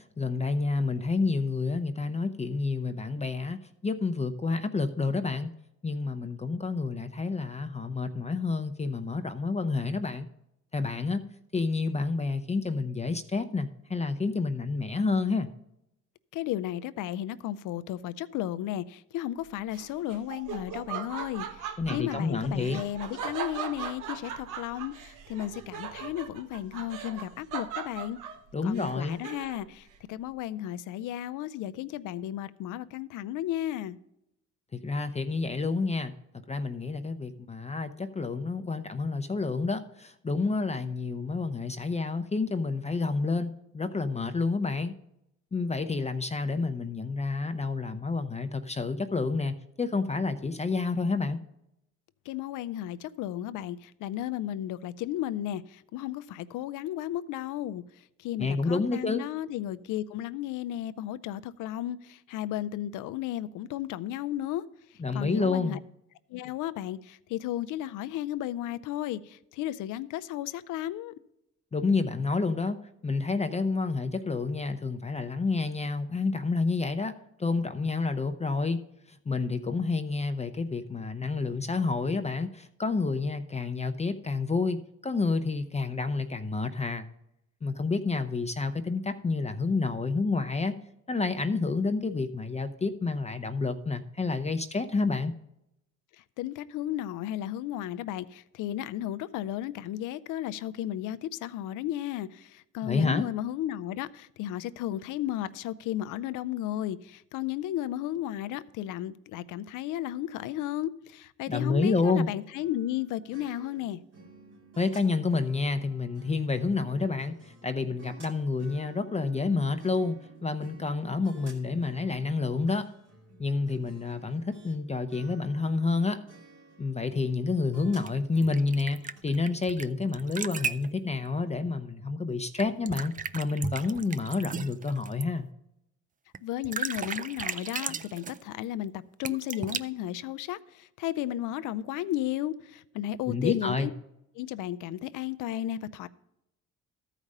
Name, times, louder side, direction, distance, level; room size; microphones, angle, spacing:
voice 1, 0.2-3.6 3.8-5.5 5.8-10.3 10.7-11.2 11.5-15.5 21.8-22.8 28.5-29.2 34.7-36.1 36.5-44.9 45.5-51.4 58.4-59.2 65.0-65.8 71.7-72.8 73.0-78.8 79.1-87.1 87.6-90.8 91.1-95.3 102.8-103.3 111.5-112.3 114.8-122.9 123.4-126.2 126.8-135.5 143.3-143.9, left 4 dB, 20° left, 0.6 m, -29 dB
voice 2, 16.3-21.5 21.9-28.2 28.6-34.0 52.3-57.8 58.2-64.6 65.1-65.8 66.3-71.1 96.4-114.0 136.4-143.9 144.4-146.1, left 12 dB, 90° left, 0.5 m, -34 dB
Laughter, 19.7-29.7, right 7 dB, 85° right, 0.9 m, -39 dB
sound 1, 112.5-124.8 125.1-129.2, right 2 dB, 55° right, 2.7 m, -52 dB
sound 2, 128.1-129.9 130.1-130.9 132.6-135.2 136.3-136.4 136.6-138.4 139.2-139.8, right 6 dB, 25° right, 0.4 m, -35 dB
13.5 x 5.0 x 5.3 m
cardioid pair, 90°, 30 cm